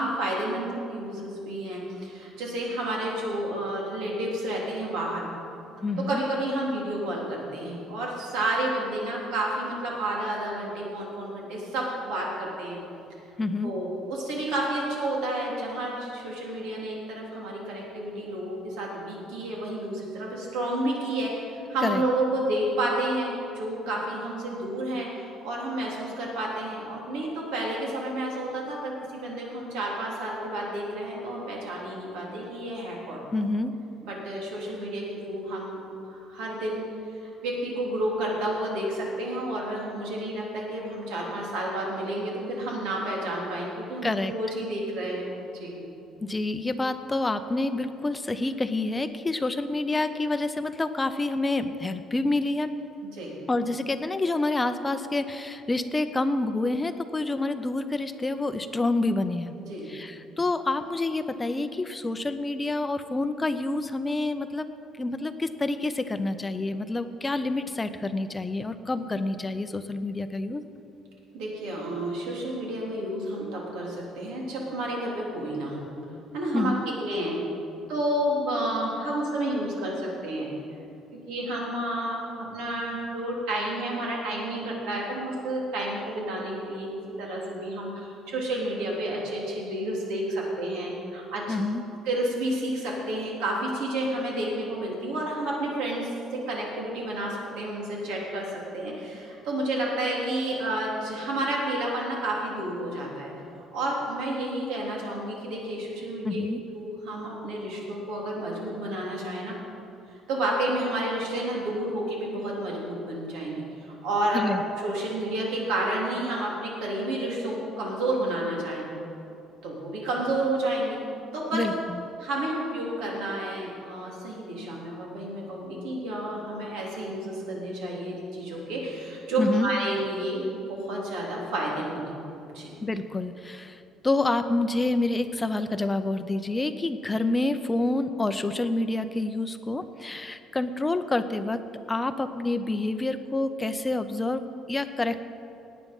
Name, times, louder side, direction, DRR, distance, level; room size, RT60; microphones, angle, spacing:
voice 1, 0.0-5.2 6.1-12.8 13.6-33.2 34.0-36.8 37.4-45.8 53.1-53.3 59.5-59.9 71.3-75.9 76.3-77.3 77.9-80.5 81.3-86.9 87.2-91.6 92.1-98.5 98.7-103.3 103.7-106.4 106.7-109.5 110.3-113.6 114.0-118.9 119.6-121.0 121.3-121.6 122.2-132.2 132.5-132.7, right 1 dB, 90° right, -2 dB, 3.3 m, -30 dB
voice 2, 5.8-6.2 13.4-13.7 21.8-22.0 33.3-33.7 44.0-44.3 46.2-52.7 53.5-59.5 59.9-64.7 65.0-70.6 76.5-76.8 91.5-91.8 106.2-106.6 114.3-114.6 121.5-122.0 129.4-129.7 132.8-141.6 141.9-145.2, left 2 dB, 15° left, 10 dB, 0.5 m, -28 dB
17.5 x 9.4 x 5.4 m, 2.8 s
cardioid pair, 160°, 0 cm